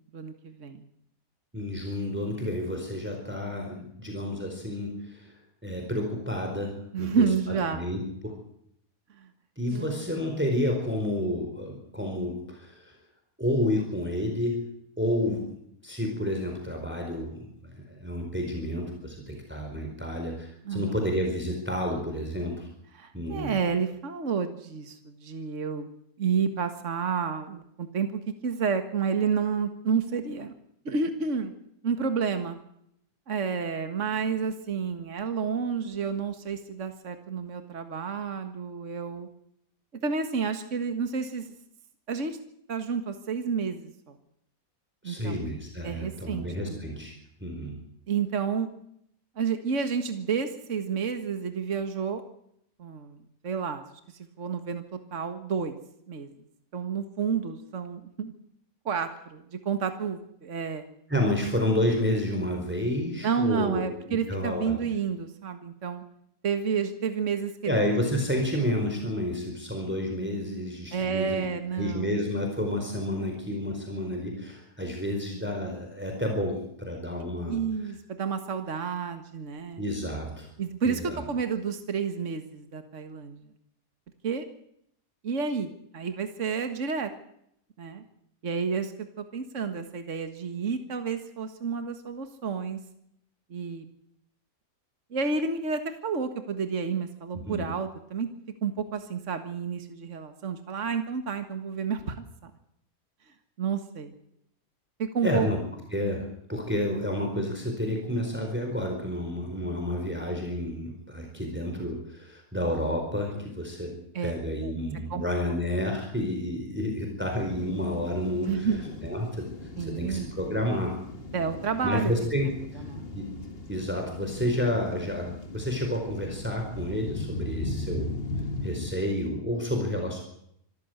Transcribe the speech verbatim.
Do ano que vem. Em junho do ano que vem, você já está, digamos assim, eh, preocupada em ter esse Já. pagamento. E você não teria como hã, como ou ir com ele, ou se, por exemplo, o trabalho é um impedimento, você tem que estar na Itália, você não Aham. poderia visitá-lo, por exemplo? Num É, ele falou disso, de eu ir passar o tempo que quiser com ele, não não seria um problema. É, mas assim, é longe, eu não sei se dá certo no meu trabalho, eu e também, assim, acho que ele não sei se s s a gente tá junto há seis meses só, seis então meses, é é, então é bem recente ainda. recente. Uhum. Então, a gen e a gente desses seis meses, ele viajou, hum, sei lá, acho que se for no ver no total, dois meses. Então, no fundo, são quatro de contato, eh É, mas foram dois meses de uma vez Não, não, é ou porque ele fica vindo e intervalado? indo, sabe. Então, teve teve meses que É, ele aí você sente menos também, se são dois meses distribuídos É, em três não. meses, mas foi uma semana aqui, uma semana ali, às vezes dá é até bom pra dar uma Isso, pra dar uma saudade, né. Exato, E por isso que eu tô com exato. medo dos três meses da Tailândia, porque e aí? Aí vai ser direto, né. E aí é isso que eu tô pensando, essa ideia de ir talvez fosse uma das soluções. E e aí ele me ele até falou que eu poderia ir, mas falou por Uhum. alto, eu também fico um pouco assim, sabe, em início de relação, de falar: "Ah, então tá, então vou ver minha passagem". Não sei. Fico um É, pouco não, porque porque é uma coisa que você teria que começar a ver agora, que não é uma não é uma viagem aqui dentro da Europa, que você É, pega aí isso é um complexo. Ryanair e e tá em uma hora no né, você você tem que se Sim. programar. É o Mas trabalho que eu tenho que você programar. e exato, você já já você chegou a conversar com ele sobre esse seu receio ou sobre o relacio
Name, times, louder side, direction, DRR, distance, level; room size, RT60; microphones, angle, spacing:
voice 1, 0.1-0.8 6.9-7.9 9.2-9.3 9.7-10.0 20.7-21.0 23.0-25.9 26.2-30.5 30.9-31.5 31.8-32.6 33.3-39.3 40.0-41.5 42.1-42.4 42.7-44.2 45.0-45.5 45.8-46.8 48.1-48.7 49.4-52.2 52.8-53.2 53.4-53.8 54.4-55.8 56.1-56.3 56.7-58.3 58.9-60.8 63.2-66.0 66.4-67.8 70.9-72.1 77.5-79.8 80.6-81.0 81.3-83.5 84.2-84.4 85.2-87.1 87.8-88.0 88.4-88.9 89.2-92.8 93.5-93.9 95.1-98.3 98.6-102.5 103.6-104.1 105.0-105.5 114.1-114.3 114.6-114.7 115.1-115.2 118.4-118.9 119.8-120.4 121.3-122.1 122.8-123.5, right 6 dB, 55° right, 7 dB, 2.0 m, -30 dB
voice 2, 1.5-5.4 5.6-8.4 9.6-13.0 13.4-14.6 15.0-15.6 15.8-22.7 23.1-23.6 45.0-47.1 47.4-47.8 61.1-64.8 67.7-71.4 71.7-77.9 79.8-80.5 80.9-81.2 97.3-97.7 105.2-105.6 105.9-113.9 114.2-118.7 119.0-119.5 119.8-120.9 121.8-122.8 123.1-123.3 123.7-128.1 128.6-130.2, left 1 dB, 5° right, 2 dB, 4.6 m, -30 dB
sound 1, 117.3-128.9, left 2 dB, 40° left, 1.9 m, -37 dB
26.0 x 14.0 x 8.0 m, 0.73 s
omnidirectional pair, 1.6 m